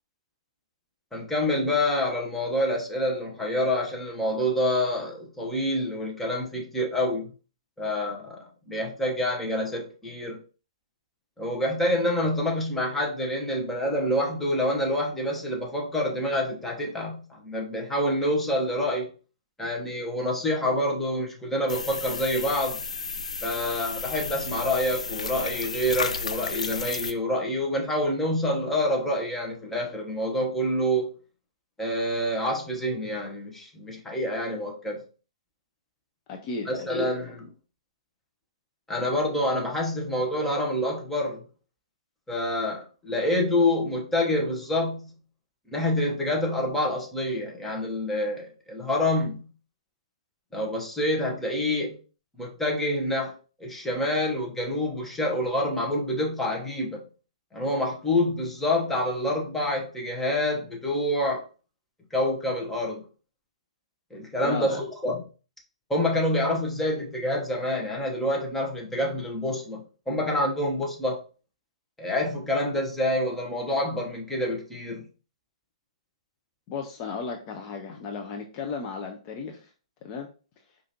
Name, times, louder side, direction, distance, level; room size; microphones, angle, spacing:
voice 1, 1.1-7.3 7.8-8.4 8.7-10.4 11.4-19.1 19.6-22.8 23.4-31.1 31.8-35.0 36.7-37.5 38.9-41.4 42.3-45.1 45.7-49.5 50.5-52.0 52.4-53.3 53.6-57.0 57.5-61.4 62.1-63.0 64.1-65.2 65.9-69.8 70.1-71.2 72.0-75.0, left 1 dB, 5° left, 0.9 m, -27 dB
sound 1, 21.7-27.1, left 4 dB, 85° left, 0.3 m, -33 dB
voice 2, 36.3-37.1 64.4-64.8 76.7-79.7 80.0-80.3, left 4 dB, 35° left, 0.5 m, -35 dB
4.8 x 2.5 x 2.8 m
hypercardioid pair, 130°, 3 cm